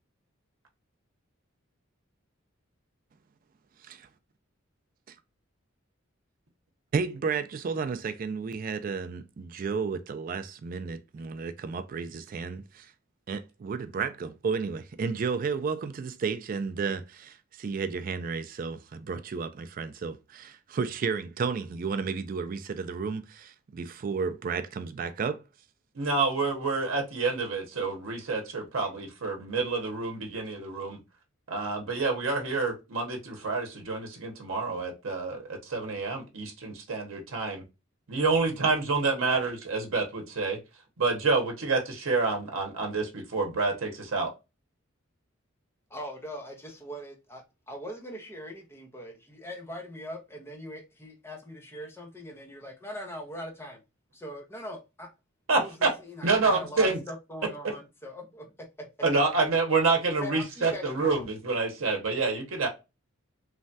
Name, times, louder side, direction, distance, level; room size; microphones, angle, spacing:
voice 1, 6.9-12.9 13.3-25.4, right 5 dB, 45° right, 0.3 m, -32 dB
voice 2, 26.0-31.0 31.5-37.6 38.1-40.6 41.0-44.3 55.5-55.9 56.2-57.0 59.0-62.7, right 3 dB, 85° right, 0.7 m, -28 dB
voice 3, 45.9-53.8 54.1-55.1 55.5-59.1 60.2-61.3, equal, 10° left, 0.6 m, -41 dB
3.1 x 2.2 x 2.6 m
head